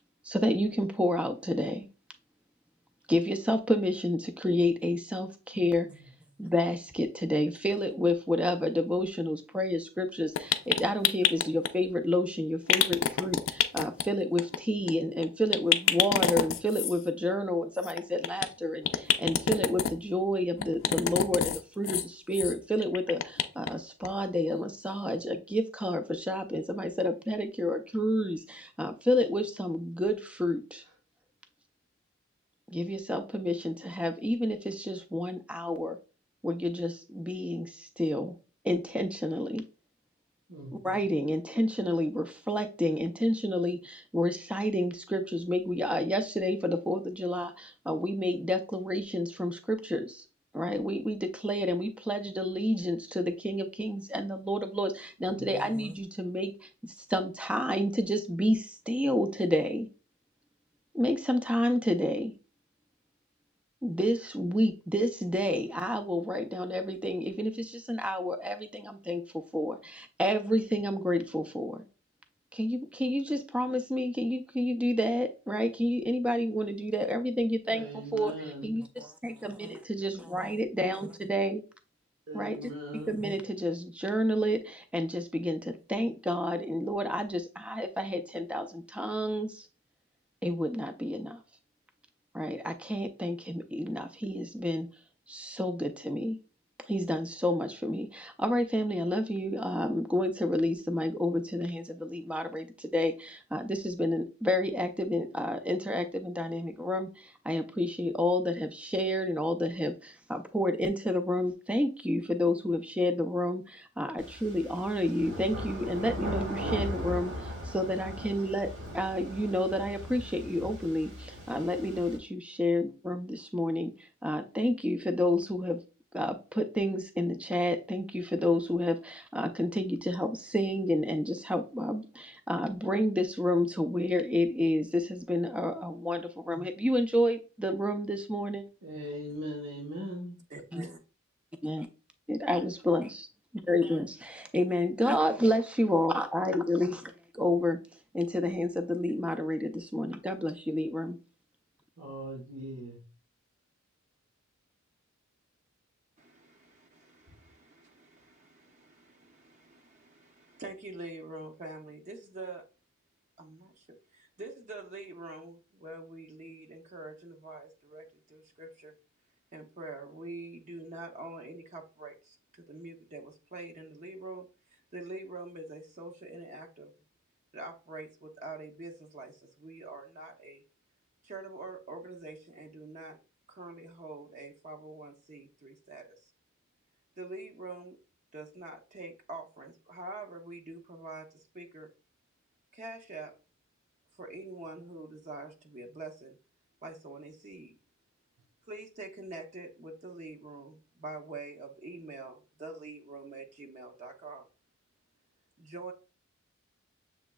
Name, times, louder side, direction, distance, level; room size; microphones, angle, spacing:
voice 1, 0.2-1.9 3.1-5.9 6.4-10.3 10.7-30.8 32.7-36.0 36.4-38.3 38.6-39.6 40.8-50.2 50.5-59.9 60.9-62.3 63.8-71.8 72.5-78.3 78.6-81.6 82.3-82.7 83.1-89.7 90.4-91.4 92.3-94.9 95.3-96.4 96.9-123.9 124.2-125.8 126.1-138.6 140.7-140.8 141.6-141.9 142.3-143.3 143.7-146.9 147.4-147.8 148.1-151.2, left 1 dB, 5° right, 0.4 m, -30 dB
voice 2, 5.5-6.0 40.5-40.8 55.2-55.7 77.6-78.8 82.3-83.2 138.8-140.3 152.0-153.0, equal, 80° right, 1.1 m, -40 dB
sound 1, 10.4-11.7 12.7-14.0 14.4-14.6 14.9-15.0 15.2-15.3 15.5-17.0 17.8-18.5 18.8-19.9 20.6-21.6 21.8-22.0 22.3-22.5 22.8-23.7 24.0-24.1 24.5-24.6, left 9 dB, 70° left, 0.4 m, -27 dB
sound 2, 114.2-122.2, equal, 60° right, 1.8 m, -38 dB
voice 3, 140.5-141.0 156.2-162.7 163.4-168.9 169.5-176.9 177.5-180.6 181.2-183.2 183.5-186.3 187.2-188.0 188.3-191.9 192.7-193.3 194.2-196.4 196.8-197.7 198.7-204.5 205.6-205.9, right 2 dB, 40° right, 0.7 m, -45 dB
7.0 x 3.0 x 2.2 m
head